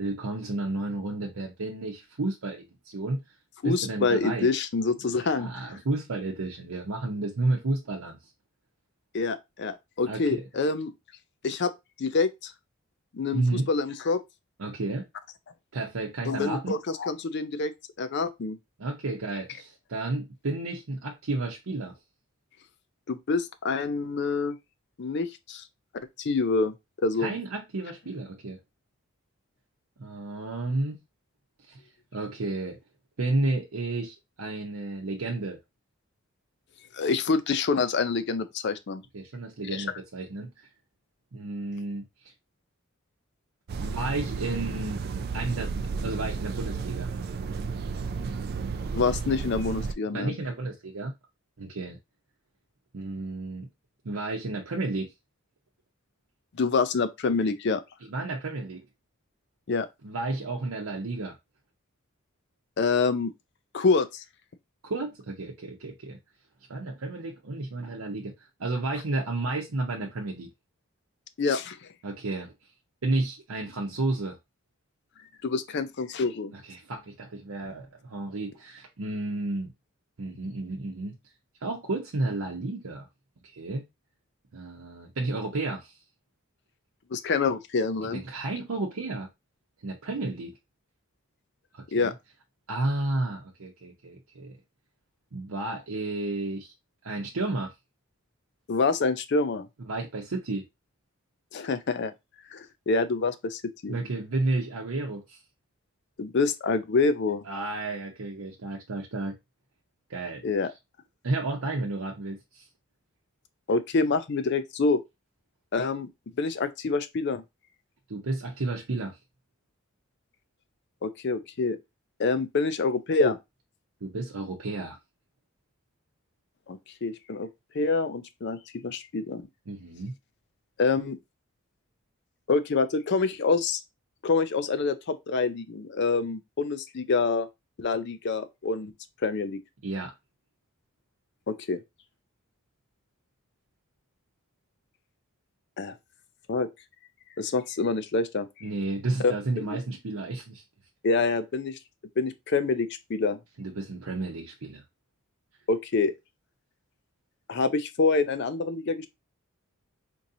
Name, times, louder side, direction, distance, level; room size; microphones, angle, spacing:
voice 1, 0.0-3.2 3.6-4.5 5.0-8.2 10.1-10.4 13.3-13.7 14.6-15.1 15.7-16.8 18.8-21.9 27.2-28.6 30.0-31.0 31.7-31.8 32.1-32.8 33.2-35.6 39.1-40.7 41.3-42.1 43.8-45.0 45.3-45.7 46.0-47.1 50.1-51.1 51.6-52.0 52.9-53.7 54.0-55.1 58.0-58.8 60.0-61.3 64.8-66.2 66.7-68.3 68.6-70.5 72.0-72.5 73.0-74.4 76.5-79.7 80.2-81.1 81.6-83.1 83.4-83.8 84.5-86.0 88.1-89.3 89.8-90.5 91.7-92.1 92.7-94.5 95.3-96.7 97.0-97.7 99.9-100.7 103.9-105.4 107.4-109.4 110.1-110.4 111.2-112.7 118.1-119.2 124.0-125.0 129.7-130.2 139.8-140.1 148.6-150.6 153.6-154.8, right 2 dB, 90° right, 0.7 m, -32 dB
voice 2, 3.6-5.5 9.1-10.9 11.4-11.7 12.0-12.5 13.1-14.2 16.3-17.7 18.0-18.6 23.1-24.6 25.0-25.6 26.2-26.7 27.0-27.4 36.9-39.0 39.7-39.9 48.9-50.3 56.6-57.8 59.7-59.9 62.8-63.3 63.7-64.2 71.4-71.8 75.4-76.5 87.1-88.2 91.9-92.1 98.7-99.7 101.5-102.1 102.5-104.0 106.2-107.4 110.4-110.7 113.7-115.0 115.7-116.1 116.4-117.4 121.0-121.8 122.2-123.4 126.7-127.5 127.7-129.4 130.8-131.2 132.5-133.8 134.2-137.5 137.8-138.9 139.2-139.6 141.5-141.8 145.8-145.9 146.5-146.7 147.4-148.5 149.2-149.3 149.6-149.8 151.0-151.8 152.2-153.4 155.7-156.1 157.5-159.1, left 4 dB, 55° left, 0.5 m, -26 dB
sound 1, 43.7-49.9, right 5 dB, 45° right, 0.3 m, -32 dB
4.5 x 2.6 x 2.7 m
head